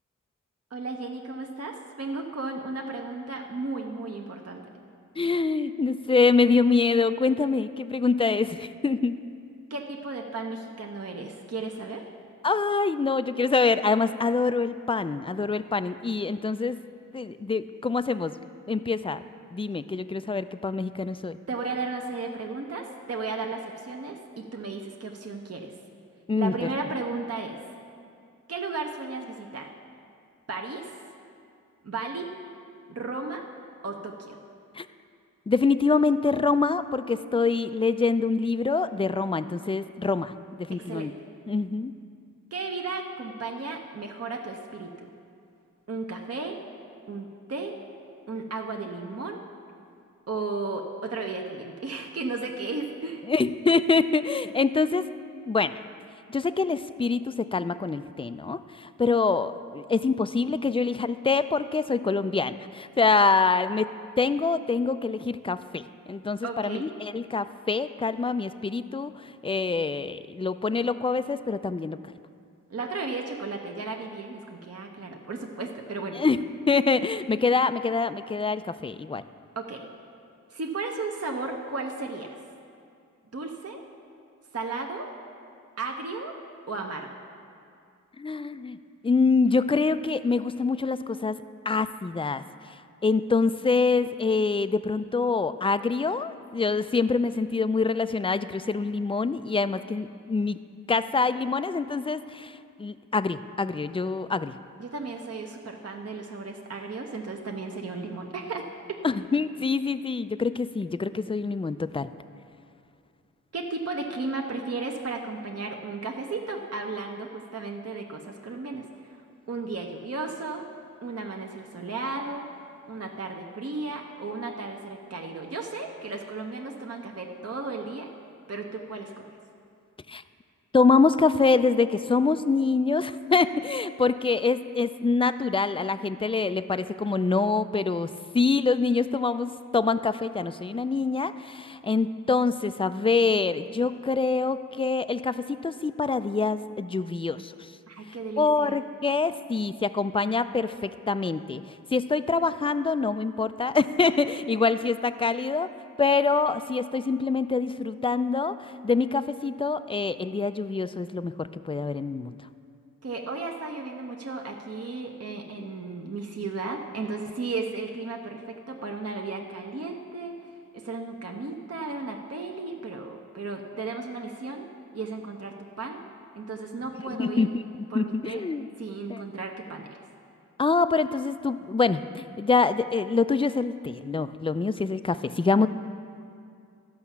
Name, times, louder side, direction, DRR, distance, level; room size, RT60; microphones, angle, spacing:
voice 1, 0.7-4.6 9.7-12.0 21.5-25.7 26.4-27.6 28.5-29.7 30.5-31.0 31.8-32.3 32.9-33.4 33.8-34.4 40.7-41.1 42.5-44.9 45.9-46.6 47.1-47.8 48.3-49.4 50.3-53.2 66.4-66.9 72.7-76.2 79.6-79.8 80.5-82.4 83.3-83.8 84.5-85.1 85.8-86.3 86.7-87.1 104.8-108.7 113.5-119.2 119.5-120.7 121.0-122.5 122.8-128.1 128.5-129.3 147.9-148.8 163.0-170.5 170.7-174.7 174.9-176.0 176.4-177.5 177.9-178.5 178.8-180.0, right 3 dB, 50° right, 2 dB, 0.9 m, -34 dB
voice 2, 5.2-9.2 12.4-16.8 17.1-18.4 18.7-19.2 19.5-21.4 26.3-26.5 34.8-34.9 35.5-41.1 41.5-41.9 53.3-55.1 55.5-55.7 56.3-63.9 64.2-65.8 66.1-72.0 76.1-76.4 76.7-79.2 88.2-88.8 89.0-91.4 91.7-92.4 93.0-100.6 100.9-102.5 102.8-104.6 109.0-112.1 130.1-130.2 130.7-138.1 138.3-147.5 148.4-155.7 156.0-162.4 177.1-177.5 177.9-178.7 179.1-179.2 180.6-185.7, left 4 dB, 20° left, 13 dB, 0.3 m, -25 dB
12.5 x 5.6 x 7.1 m, 2.4 s
cardioid pair, 55°, 32 cm